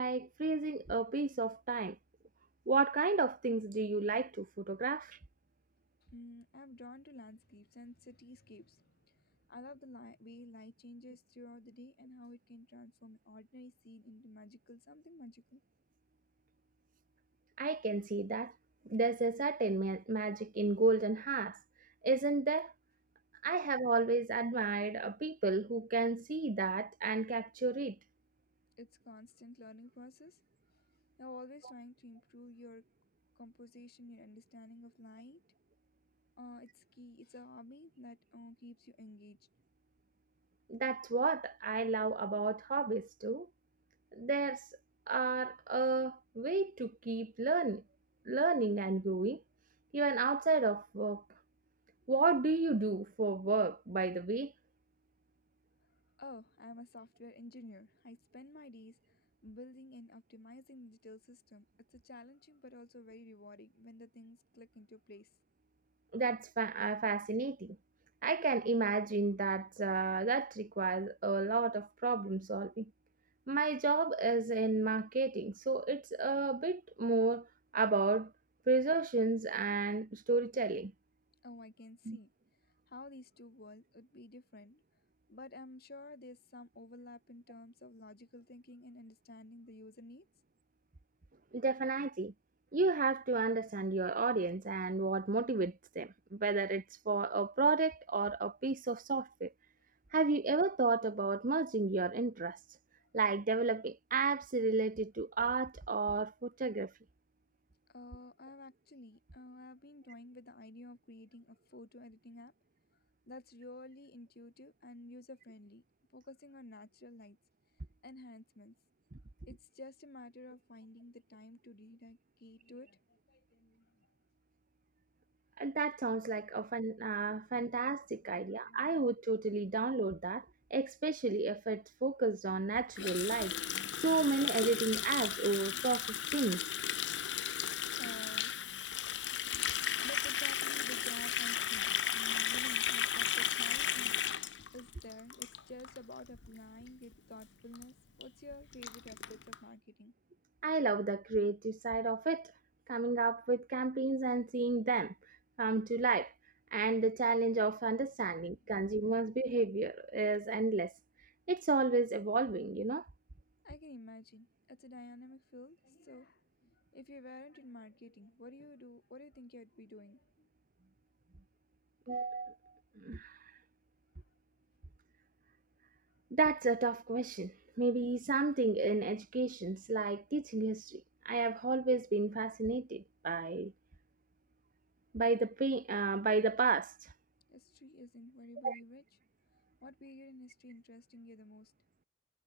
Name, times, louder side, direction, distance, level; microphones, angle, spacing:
voice 1, 0.0-2.0 2.7-5.2 17.6-18.5 18.9-22.7 23.4-28.0 40.7-43.5 44.1-44.8 45.1-47.8 48.3-49.4 49.9-51.2 52.1-54.5 66.1-67.8 68.2-72.9 73.5-77.5 77.7-78.3 78.7-80.9 82.1-82.2 91.5-92.3 92.7-99.5 100.1-102.6 103.1-106.9 125.6-136.7 150.6-152.5 152.9-156.3 156.7-160.9 161.2-163.1 172.1-172.6 173.0-173.6 176.3-183.7 185.1-187.1 188.6-188.8, right 3 dB, 45° right, 0.9 m, -32 dB
voice 2, 6.0-15.6 28.8-30.4 30.7-30.8 31.2-32.8 33.4-35.4 36.4-39.5 55.9-65.4 81.4-84.8 85.3-90.3 103.0-103.1 107.9-112.5 112.9-115.8 116.1-117.4 117.7-118.7 119.5-124.1 127.6-127.7 128.2-129.0 138.0-138.8 140.0-144.1 144.5-150.1 158.4-159.0 163.6-170.5 174.1-174.3 176.1-176.2 187.5-189.2 189.5-191.7, left 2 dB, 55° left, 2.4 m, -52 dB
Water tap faucet, 133.0-146.0 146.3-146.5 146.8-147.1 147.4-147.5 147.7-147.8 148.2-148.3 148.5-149.6, left 10 dB, 75° left, 1.3 m, -35 dB
head